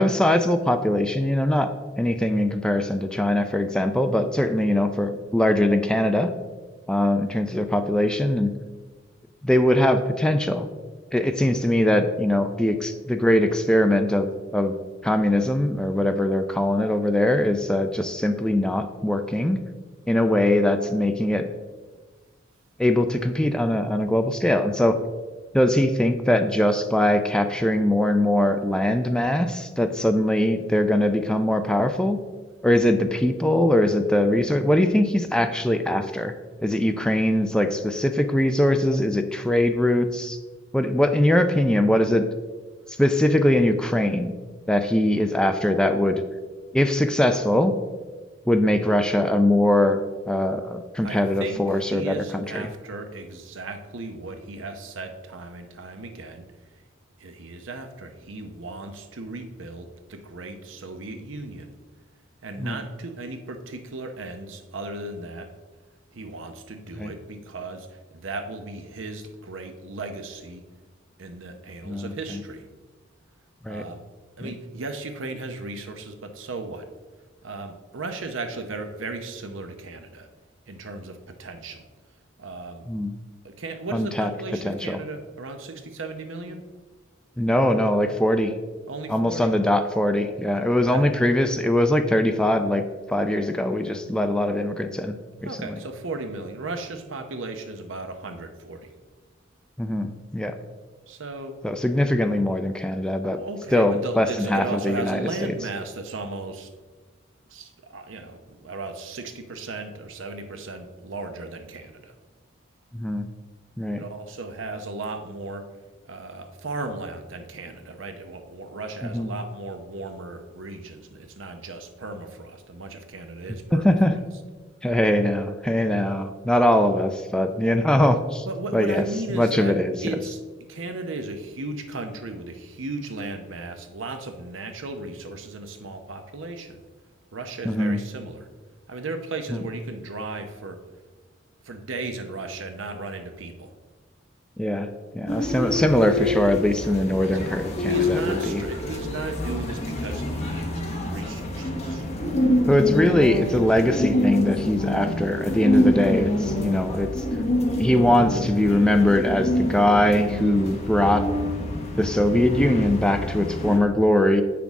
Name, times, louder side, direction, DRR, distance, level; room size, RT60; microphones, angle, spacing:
voice 1, 0.0-1.7 2.0-6.3 6.9-8.5 9.4-10.7 11.1-14.8 15.0-19.6 20.1-21.5 22.8-25.0 25.5-32.2 32.6-36.3 36.6-40.4 40.7-42.2 43.0-44.3 44.7-46.2 46.7-47.7 48.5-50.0 50.3-52.6 62.6-62.8 67.0-67.1 71.8-72.4 73.6-73.8 74.4-74.5 82.9-83.1 83.9-84.3 84.6-85.0 87.4-88.5 89.1-92.8 93.1-95.2 95.4-95.5 99.8-100.5 101.6-103.4 103.7-105.5 112.9-113.3 113.8-114.0 119.1-119.3 123.5-124.1 124.8-128.5 128.7-129.0 129.3-130.2 137.7-138.0 139.5-139.6 144.6-144.9 145.1-148.6 152.7-157.1 157.8-161.3 162.0-164.4, left 1 dB, 5° left, 7 dB, 0.4 m, -21 dB
voice 2, 51.0-51.6 51.9-56.5 57.2-61.7 62.4-65.5 66.1-70.6 71.2-72.7 73.7-74.0 74.4-76.9 77.4-80.3 80.7-81.9 82.4-82.9 83.4-86.6 88.9-89.5 90.9-91.1 95.4-98.9 101.1-101.6 103.3-106.7 107.5-112.1 113.9-115.7 116.0-123.9 128.5-130.4 130.7-136.8 137.3-138.5 138.9-140.8 141.6-143.7 147.4-147.6 147.8-152.0, right 3 dB, 85° right, 7 dB, 0.8 m, -35 dB
sound 1, 145.3-163.8, left 1 dB, 35° left, 1.1 m, -26 dB
8.4 x 6.0 x 3.6 m, 1.3 s
head